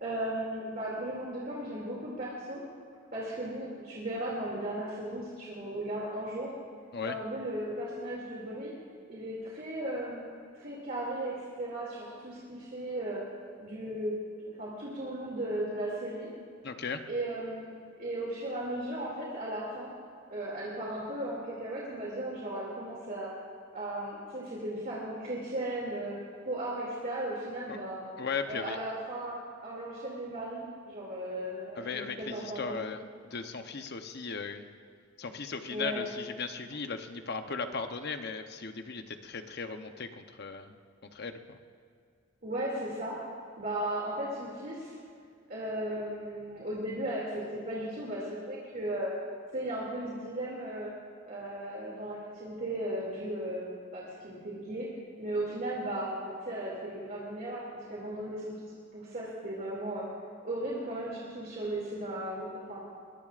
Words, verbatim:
Euh, bah, Règlement de compte, j'aime beaucoup perso parce que bon, tu verras dans les dernières saisons si tu regardes un jour, bah, Ouais. en vrai, le, le personnage de Brie, il est très, euh, très carré, et cetera, sur tout ce qu'il fait euh, du, enfin, tout au long de, de la série. Ok. Et, euh, et au fur et à mesure, en fait, à la fin, euh, elle part un peu en cacahuète, on va dire. Genre, elle commence à. à tu sais, c'était une fervente chrétienne, euh, pro-armes, et cetera. Et au final, bah, Ouais, puis euh, à avec, la fin, elle enchaîne les maris. Genre, euh, avec, elle avec les tellement. histoires euh, euh, de son fils aussi. euh, son fils, au final, Ouais, si j'ai bien suivi, il a fini par un peu la pardonner, mais si au début il était très très remonté contre, euh, contre elle, quoi. ouais, c'est ça. Bah, en fait, son fils, euh, au début, elle acceptait pas du tout. Bah, c'est vrai que, euh, tu sais, il y a un peu ce dilemme euh, euh, dans la chrétienté euh, du, euh, bah, parce qu'il était gay. Mais au final, bah, tu sais, elle a fait grave une erreur parce qu'abandonner son fils pour ça, c'était vraiment euh, horrible quand même, surtout sur le laisser dans la rue. Enfin,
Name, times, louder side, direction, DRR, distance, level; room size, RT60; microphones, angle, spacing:
voice 1, 0.0-2.6 3.1-6.5 7.0-8.7 9.1-10.2 10.5-13.2 13.6-14.1 14.6-16.3 17.1-17.7 18.0-19.9 20.3-23.3 23.7-26.2 26.4-28.0 28.5-29.4 29.6-32.8 35.7-36.0 42.4-43.2 43.6-45.0 45.5-49.1 49.5-50.9 51.3-54.9 55.2-57.6 57.9-60.1 60.4-62.8, right 1 dB, 45° right, -5 dB, 2.6 m, -36 dB
voice 2, 16.6-17.0 27.7-27.8 28.2-28.8 31.8-34.7 35.2-40.8 41.1-41.6, left 5 dB, 50° left, 7 dB, 0.8 m, -37 dB
21.5 x 21.5 x 2.5 m, 2.3 s
head